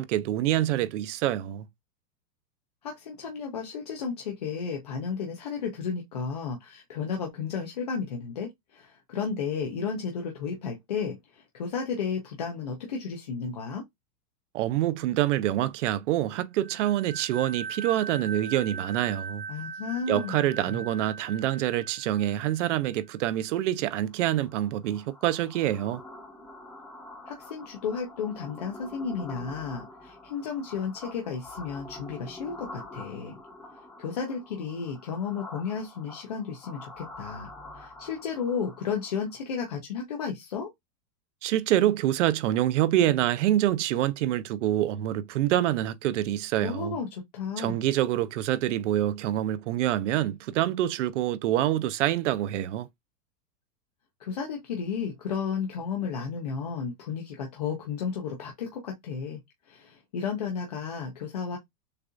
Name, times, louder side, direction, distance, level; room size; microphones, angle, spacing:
voice 1, 0.0-1.7 14.5-19.4 20.1-26.0 41.4-47.0 47.6-52.9, right 13 dB, 55° right, 0.5 m, -26 dB
voice 2, 2.8-13.8 19.5-20.8 27.3-33.4 34.0-37.5 37.7-40.7 46.6-47.8 54.2-59.4 59.7-61.6, left 6 dB, 30° left, 0.4 m, -33 dB
sound 1, 16.6-23.1, right 5 dB, 35° right, 1.5 m, -40 dB
sound 2, 24.1-39.4, left 1 dB, 5° left, 1.0 m, -46 dB
6.5 x 2.3 x 2.5 m
supercardioid pair, 175°, 46 cm